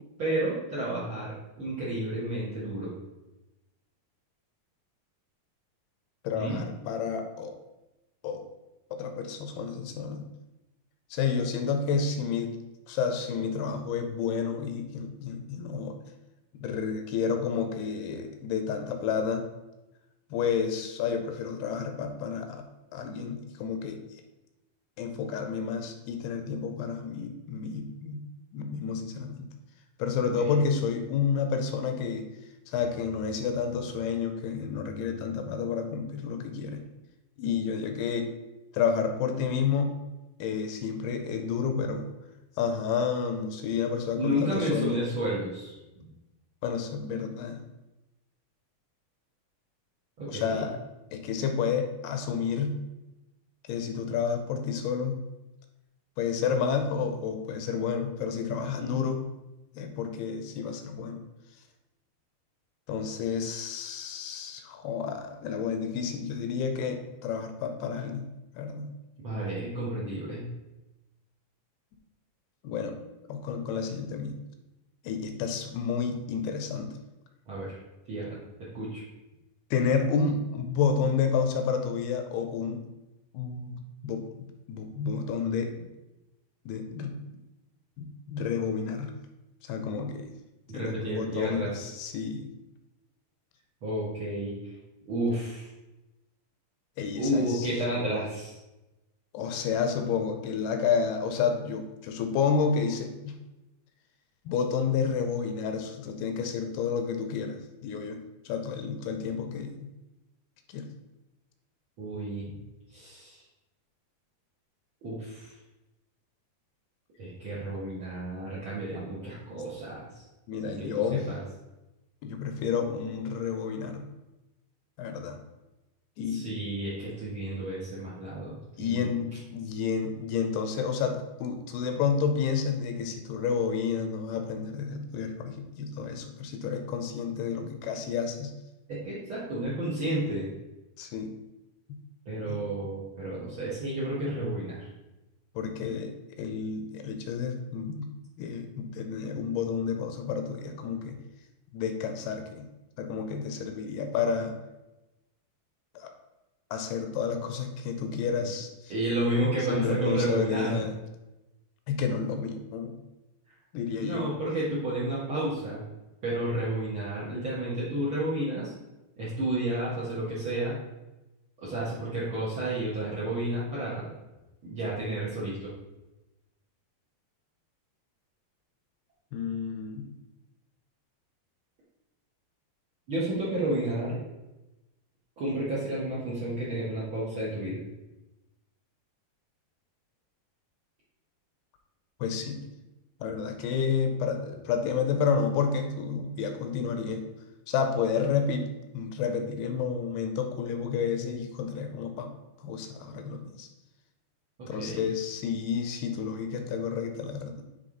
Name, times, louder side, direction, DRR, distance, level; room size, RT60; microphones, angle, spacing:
voice 1, 0.2-2.9 6.3-6.6 30.3-30.6 44.2-46.0 50.2-50.7 58.8-59.0 69.2-70.5 77.5-77.8 78.1-78.3 78.6-79.0 90.7-91.8 93.8-94.5 95.0-95.7 97.1-98.6 112.0-112.5 112.9-113.4 115.0-115.5 117.2-120.2 120.6-120.9 121.3-121.4 126.3-129.1 138.9-140.5 142.2-144.9 158.9-160.8 164.0-165.8 166.2-168.7 169.2-170.7 171.6-174.1 174.6-175.7 183.1-184.2 185.4-187.8 204.6-205.1, right 1 dB, 75° right, -8 dB, 1.1 m, -31 dB
voice 2, 6.2-7.5 8.2-8.4 8.9-10.3 11.1-12.6 12.9-15.9 16.5-19.4 20.3-22.7 22.9-24.0 25.0-28.3 28.5-29.5 30.0-32.3 32.7-36.8 37.4-38.3 38.7-40.0 40.4-42.1 42.6-45.0 46.6-47.6 50.3-50.8 51.1-52.8 53.7-55.2 56.2-59.2 59.8-61.2 62.9-68.3 68.6-68.9 72.6-73.0 73.3-74.4 75.0-76.9 79.7-82.8 83.3-85.9 86.7-87.2 88.0-89.1 89.6-90.3 90.7-92.5 97.0-97.7 99.3-103.4 104.5-109.9 110.7-110.9 120.5-121.3 122.2-124.1 125.0-125.4 126.2-126.5 128.8-138.5 141.0-141.3 142.5-142.7 145.6-148.1 148.4-151.2 151.7-152.7 153.0-154.6 156.0-156.1 156.7-158.9 159.7-161.0 161.9-163.0 163.7-164.3 179.3-180.1 192.2-192.7 193.2-197.2 197.7-202.3 202.6-203.7 204.7-207.6, left 6 dB, 80° left, 5 dB, 2.4 m, -30 dB
9.3 x 3.5 x 3.9 m, 1.0 s
omnidirectional pair, 4.9 m